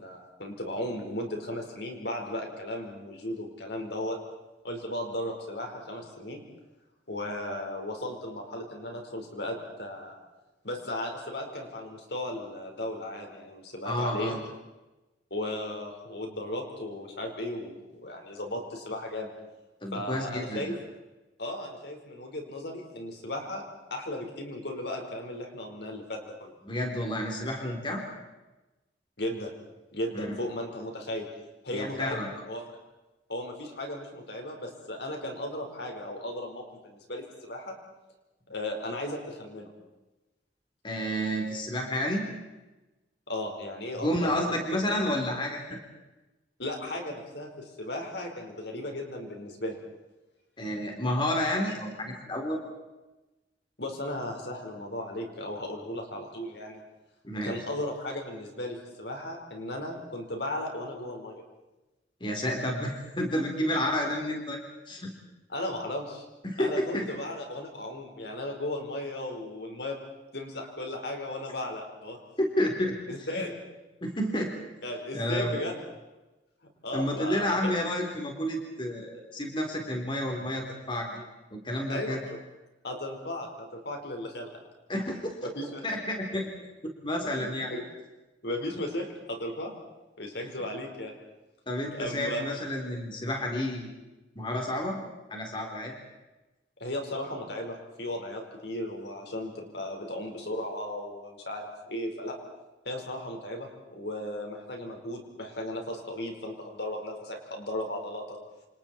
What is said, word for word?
كنت بعوم لمدة خمس سنين بعد بقى الكلام والجودو والكلام دوت. قلت بقى اتدرب سباحة خمس سنين ووصلت لمرحلة إن أنا أدخل سباقات، بس السباقات كانت على مستوى الدولة عادي يعني، سباقات اه عادية اه و... واتدربت ومش عارف إيه، ويعني ظبطت السباحة جامد. طب ده كويس فأنا شايف جدا. اه انا شايف من وجهة نظري ان السباحة احلى بكتير من كل بقى الكلام اللي احنا قلناه اللي فات ده كله. بجد والله يعني السباحة ممتعة. جدا جدا فوق ما انت متخيل. هي هي متعبة، فعلا. هو هو مفيش حاجة مش متعبة، بس انا كان اضرب حاجة او اضرب موقف بالنسبة لي في السباحة. آه انا عايزك تخمنه. آه في السباحة يعني اه يعني ايه اكتر جملة حاجة قصدك انت مثلا ولا حاجة؟ لا، حاجة نفسها في السباحة كانت غريبة جدا بالنسبة لي. آه مهارة يعني أو حاجة في الأول. بص انا هسهل الموضوع عليك او هقوله لك على طول يعني. كان ماشي. اغرب حاجه بالنسبه لي في السباحه ان انا كنت بعرق وانا جوه الميه. يا ساتر طب أنت بتجيب العرق ده منين طيب؟ انا ما اعرفش، انا كنت بعرق وانا بعوم يعني، انا جوه الميه والميه بتمسح كل حاجه وانا بعرق. ازاي يعني يا ازاي لهوي. بجد؟ طب ما اه تقول لنا يا عم ايه فكانت رأيك في مقولة آه، سيب نفسك للمية والمية ترفعك دي والكلام ده ايوه بجد؟ هترفعك هترفعك للي خلقك. مفيش مثلا يعني. مفيش مشاكل، هترفعك مش هكذب عليك يعني. طب أنت شايف اما مثلا إن السباحة دي مهارة صعبة؟ حاجة صعبة عادي؟ هي بصراحة متعبة في وضعيات كتير، وعشان تبقى بتعوم بسرعة ومش عارف ايه، فلا هي بصراحة متعبة ومحتاجة مجهود، محتاجة نفس طويل، فانت هتدرب نفسك، هتدرب عضلاتك،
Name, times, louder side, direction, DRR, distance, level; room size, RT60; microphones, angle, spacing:
voice 1, 0.0-4.2 4.6-6.4 7.1-10.2 10.6-14.4 15.3-19.3 19.9-20.8 21.4-26.5 29.2-29.5 29.9-31.3 31.6-32.7 33.3-37.8 38.5-39.7 43.3-44.6 45.0-45.1 46.6-49.8 53.8-56.8 57.4-61.4 65.5-66.2 66.6-70.0 70.3-72.2 73.1-73.5 74.8-75.8 76.8-77.7 81.9-82.2 82.8-84.5 85.4-85.8 87.3-87.8 88.4-89.7 90.2-91.1 92.0-92.4 96.8-102.4 102.8-108.4, left 1 dB, 65° left, 2 dB, 4.7 m, -36 dB
voice 2, 13.9-14.4 19.8-20.8 26.7-28.0 30.1-30.3 31.7-32.3 40.8-42.3 44.0-45.8 50.6-52.7 57.2-57.6 62.2-64.6 64.9-65.1 66.4-67.1 72.4-73.0 74.0-74.5 75.1-75.6 76.9-81.2 81.5-82.2 84.9-85.4 85.8-86.5 87.0-87.7 91.7-93.9 94.4-95.0 95.3-96.0, left 1 dB, 30° left, 1 dB, 3.8 m, -30 dB
28.5 x 28.5 x 4.5 m, 1.1 s
head